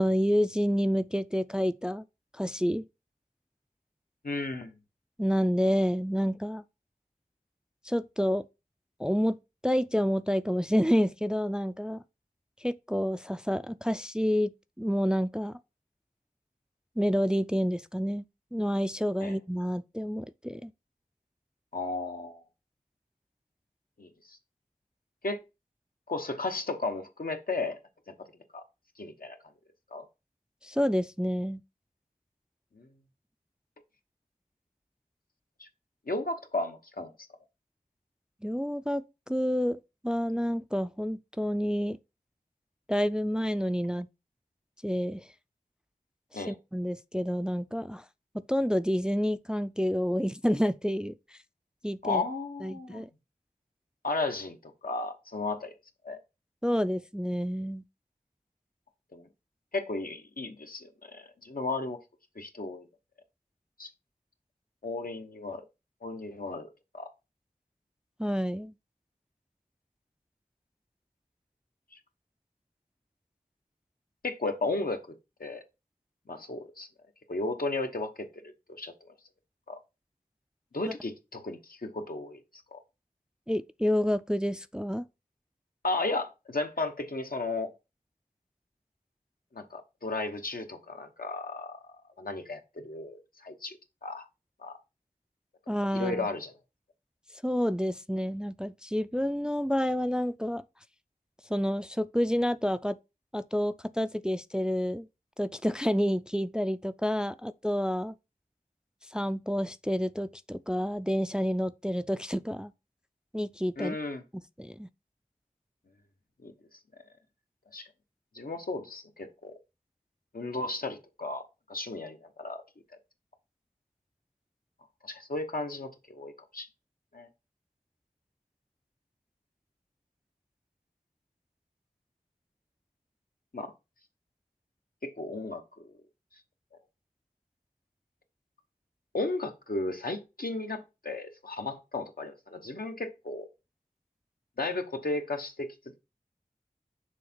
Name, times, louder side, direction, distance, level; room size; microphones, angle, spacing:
voice 1, 0.0-2.0 2.3-2.8 5.2-6.6 7.8-8.4 9.0-9.4 9.6-12.0 12.6-14.5 14.8-15.6 17.0-18.2 18.5-20.7 30.6-31.6 38.4-42.0 42.9-44.1 44.8-45.3 46.3-48.0 48.5-51.1 51.8-52.2 52.6-53.1 56.6-57.8 68.2-68.7 80.8-80.9 83.5-85.0 95.7-96.3 97.4-100.6 101.5-103.0 103.3-105.1 105.4-108.1 109.1-112.7 113.3-114.0 114.3-114.9, equal, 5° right, 0.3 m, -29 dB
voice 2, 4.2-4.7 19.2-19.4 21.7-22.4 24.0-24.4 25.2-25.4 26.1-27.8 28.5-28.6 29.0-29.4 29.9-30.0 32.8-32.9 35.6-35.7 36.1-37.1 46.3-46.6 52.0-53.1 54.0-55.7 56.0-56.2 59.1-59.3 59.7-62.0 62.4-62.9 63.8-63.9 64.8-65.6 66.0-67.1 74.2-75.1 75.4-75.6 76.3-76.9 77.3-78.9 79.7-79.8 80.7-82.4 82.7-82.8 85.8-87.7 89.5-93.8 94.0-94.2 94.6-94.8 95.9-96.5 113.8-114.2 116.4-116.5 117.7-117.9 118.3-119.5 120.3-122.6 125.0-126.7 127.1-127.3 133.5-133.7 135.0-135.9 139.1-143.5 144.6-146.0, left 2 dB, 75° left, 0.9 m, -34 dB
6.4 x 3.7 x 4.3 m
wide cardioid pair, 40°, 15 cm